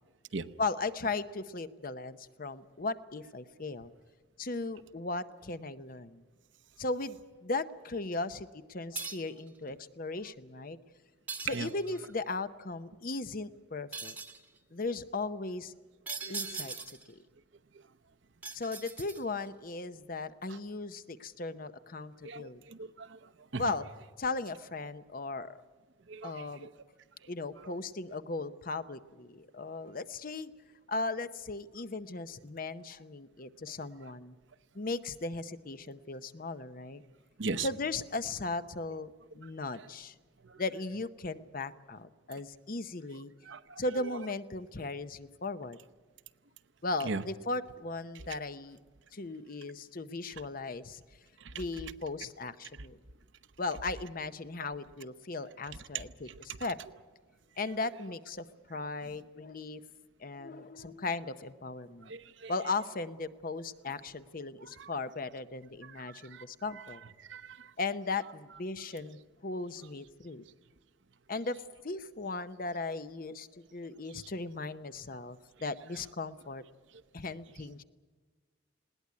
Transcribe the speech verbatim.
Yeah. Well, I try to flip the lens from what if I fail to what can I learn. So, with that curiosity turns fear into exploration, right? So, Yeah. even if the outcome isn't perfect, there's always insight to gain. So, the third one is that I use the external accountability. Well, telling a friend or um, you know posting a goal publicly, uh, let's say uh, let's say even just mentioning it to someone makes the hesitation feel smaller, right? So Yes. there's a subtle nudge that you can't back out as easily, so the momentum carries you forward. Well, Yeah. the fourth one that I do is to visualize the post action. Well, I imagine how it will feel after I take the step. And that mix of pride, relief, and some kind of empowerment. Well, often the post action feeling is far better than the imagined discomfort. And that vision pulls me through. And the fifth one that I used to do is to remind myself that discomfort and danger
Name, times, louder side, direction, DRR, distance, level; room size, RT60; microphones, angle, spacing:
voice 1, 0.6-3.9 4.4-6.2 6.8-10.8 11.4-14.2 14.7-15.7 16.3-17.2 18.5-22.9 23.6-23.8 24.2-25.6 26.2-26.7 27.3-30.5 30.9-34.4 34.7-37.0 37.6-40.1 40.6-43.3 43.8-45.8 46.8-48.8 49.1-51.0 51.5-53.0 53.6-56.8 57.6-58.4 58.7-59.8 60.2-62.1 62.5-67.0 67.8-70.4 71.3-71.6 71.8-76.6 77.1-77.8, left 3 dB, 45° left, 13 dB, 0.8 m, -37 dB
sound 1, 9.0-9.4 11.3-12.0 13.9-14.5 16.1-17.1 18.4-19.5, right 4 dB, 10° right, 1.2 m, -40 dB
voice 2, 16.1-16.7 20.5-20.6 22.2-23.6 26.1-26.7 37.4-37.7 40.4-40.6 43.5-43.8 47.0-47.2 51.4-51.6 55.9-56.6 62.0-62.5 64.8-64.9 65.8-66.4 66.7-67.0 67.2-67.7, right 4 dB, 65° right, 9 dB, 0.9 m, -40 dB
20.0 x 18.5 x 9.6 m, 1.4 s
head